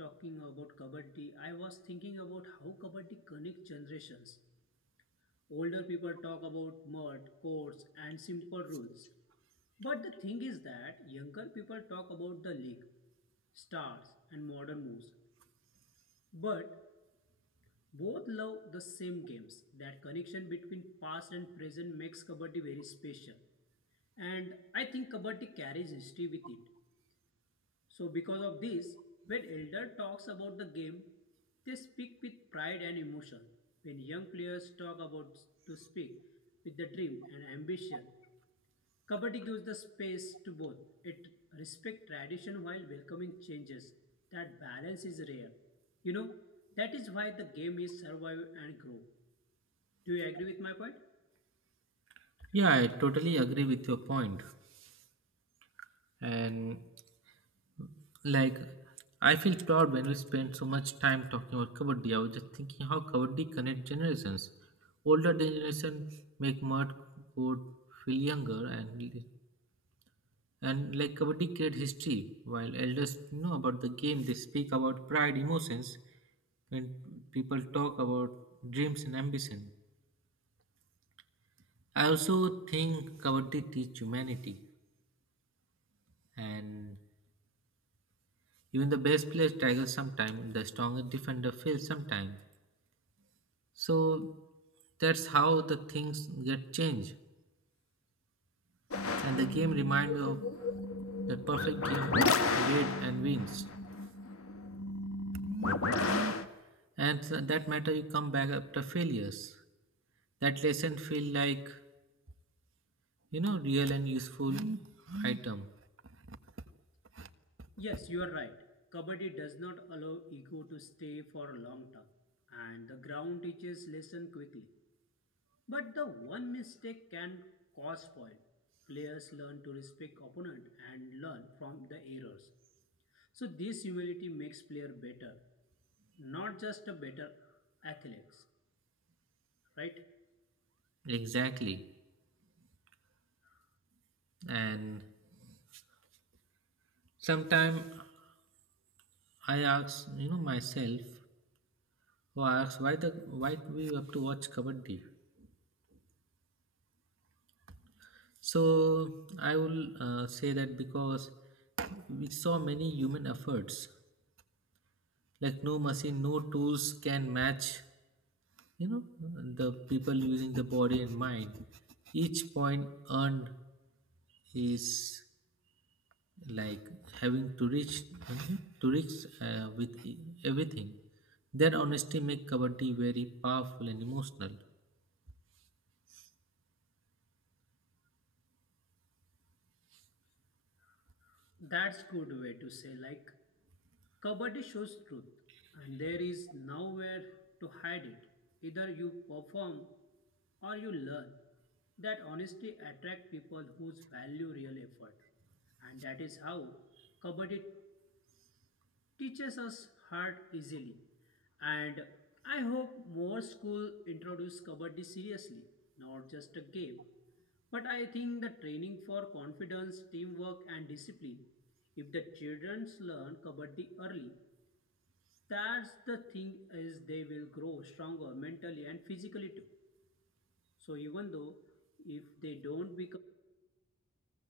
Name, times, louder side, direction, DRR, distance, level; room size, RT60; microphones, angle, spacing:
voice 1, 0.0-4.4 5.5-9.1 9.8-12.8 13.6-15.1 16.3-16.7 17.9-23.4 24.2-26.6 27.9-28.9 29.3-31.1 31.7-33.5 33.8-36.2 36.6-38.2 39.1-43.9 44.3-45.5 46.0-46.3 46.8-49.0 50.1-51.0 117.8-118.6 118.9-122.1 122.5-124.7 125.7-127.4 127.8-128.4 128.9-132.5 133.4-135.4 136.2-137.3 137.8-138.4 139.8-140.0 191.6-193.2 194.2-195.3 195.7-197.3 197.6-198.2 198.6-199.9 200.6-201.4 202.0-205.1 205.8-206.8 207.2-207.7 209.2-211.0 211.6-212.1 212.4-215.7 216.0-217.0 217.7-221.4 222.0-224.4 225.5-229.7 230.9-231.6 232.0-233.2, left 2 dB, 65° left, 10 dB, 1.6 m, -42 dB
voice 2, 52.5-54.5 56.2-56.8 57.8-57.9 58.2-58.7 59.2-64.5 65.0-66.1 66.4-66.9 67.4-67.6 67.9-69.2 70.6-76.0 76.7-78.3 78.6-79.7 81.9-84.6 86.4-87.0 88.7-92.4 93.8-94.3 95.0-97.1 99.2-100.4 101.3-103.6 105.4-105.8 106.0-106.4 107.0-109.5 110.4-111.8 113.3-114.8 115.1-115.7 116.3-116.4 117.2-117.3 141.0-141.8 144.4-145.0 147.2-148.0 149.4-151.0 152.4-155.0 158.4-161.3 161.8-163.9 165.4-167.8 168.8-171.5 172.1-173.5 174.5-175.2 176.4-176.8 177.1-180.9 181.5-184.6, right 3 dB, 65° right, 10 dB, 1.4 m, -32 dB
sound 1, 98.9-106.4, left 3 dB, 85° left, 1.7 m, -33 dB
30.0 x 21.5 x 7.8 m, 1.1 s
head